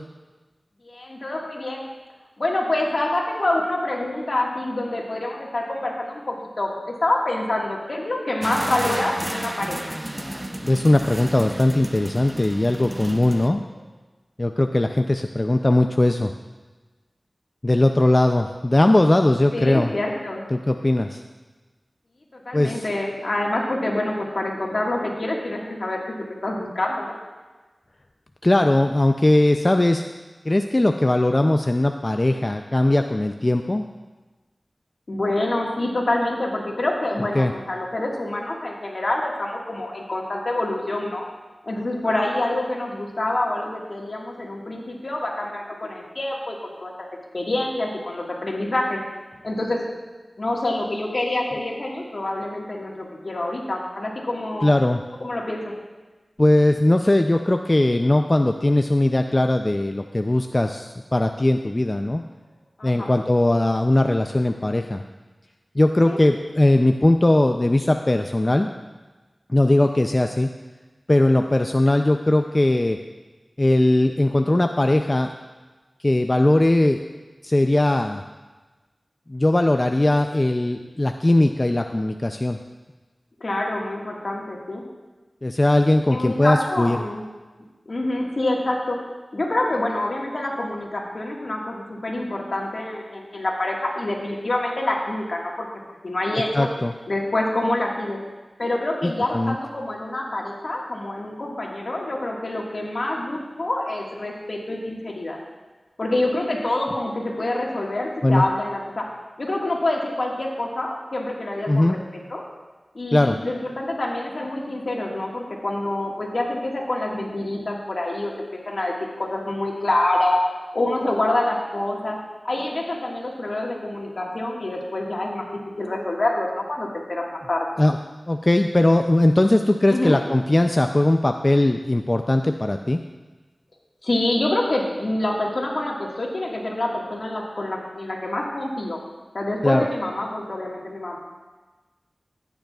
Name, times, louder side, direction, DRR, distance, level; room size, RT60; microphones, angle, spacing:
voice 1, 0.8-1.9 2.4-6.7 7.0-9.8 19.5-20.5 22.3-27.2 35.1-41.2 41.6-46.9 47.3-49.0 49.4-49.8 50.4-54.8 55.2-55.7 62.8-63.1 66.0-66.2 83.4-84.8 86.1-87.2 87.8-89.0 89.3-95.7 96.0-96.7 97.1-98.2 98.6-105.4 106.0-109.1 109.4-112.0 112.3-112.4 112.9-120.4 120.7-122.2 122.4-125.5 125.8-127.7 129.9-130.2 134.0-139.0 139.3-141.2, left 1 dB, 70° left, -1 dB, 1.7 m, -26 dB
sound 1, 8.4-13.5, right 1 dB, 25° right, 0.7 m, -32 dB
voice 2, 10.6-13.6 14.4-16.3 17.6-19.9 20.5-21.2 22.5-22.8 28.4-30.0 30.5-33.9 37.3-37.5 54.6-55.0 56.4-62.2 62.8-65.0 65.8-68.7 69.5-70.5 71.1-73.0 73.6-75.3 76.0-77.0 77.4-78.2 79.3-82.6 85.4-87.0 96.5-96.9 99.0-99.6 108.2-108.4 111.7-112.0 113.1-113.4 127.8-128.0 128.3-133.0 139.6-139.8, left 1 dB, 35° left, 5 dB, 0.4 m, -19 dB
14.5 x 9.1 x 2.4 m, 1.3 s
wide cardioid pair, 40°, 0 cm